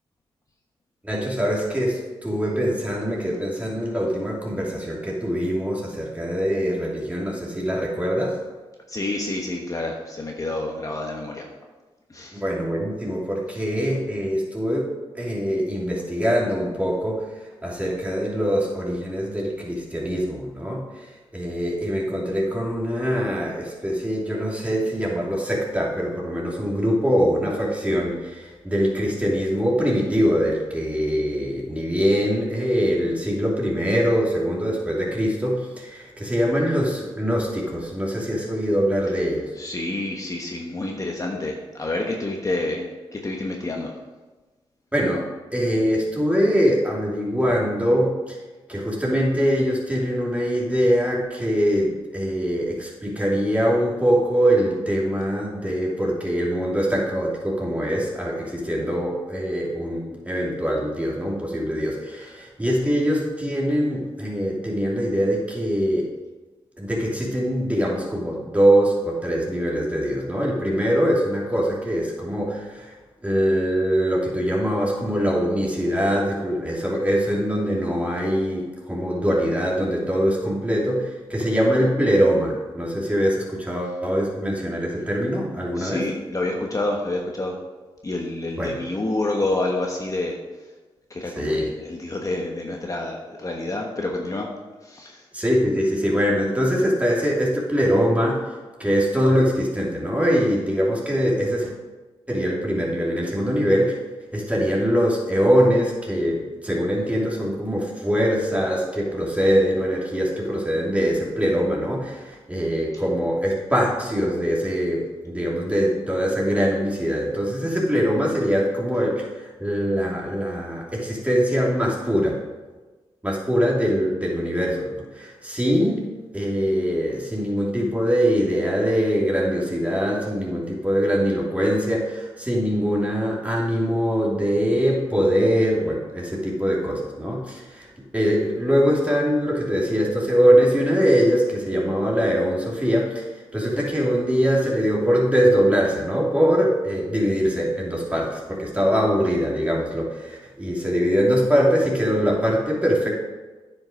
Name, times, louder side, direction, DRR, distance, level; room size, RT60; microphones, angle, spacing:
voice 1, 1.0-8.4 12.4-14.9 15.2-17.3 17.6-20.8 21.3-39.5 44.9-45.2 45.5-48.4 48.7-66.1 66.8-72.9 73.2-86.0 88.6-88.8 91.4-91.7 95.3-98.5 98.8-101.7 102.3-104.0 104.3-122.4 123.2-126.1 126.3-153.1, equal, 15° right, -3 dB, 2.9 m, -23 dB
voice 2, 8.9-11.5 12.1-12.4 39.6-42.9 43.1-43.9 58.4-58.5 62.2-62.4 85.7-87.6 88.0-90.7 91.1-94.5 94.8-95.3 112.9-113.0 148.8-148.9, left 2 dB, 35° left, 1 dB, 1.2 m, -28 dB
9.3 x 5.8 x 5.1 m, 1.3 s
cardioid pair, 55°, 11 cm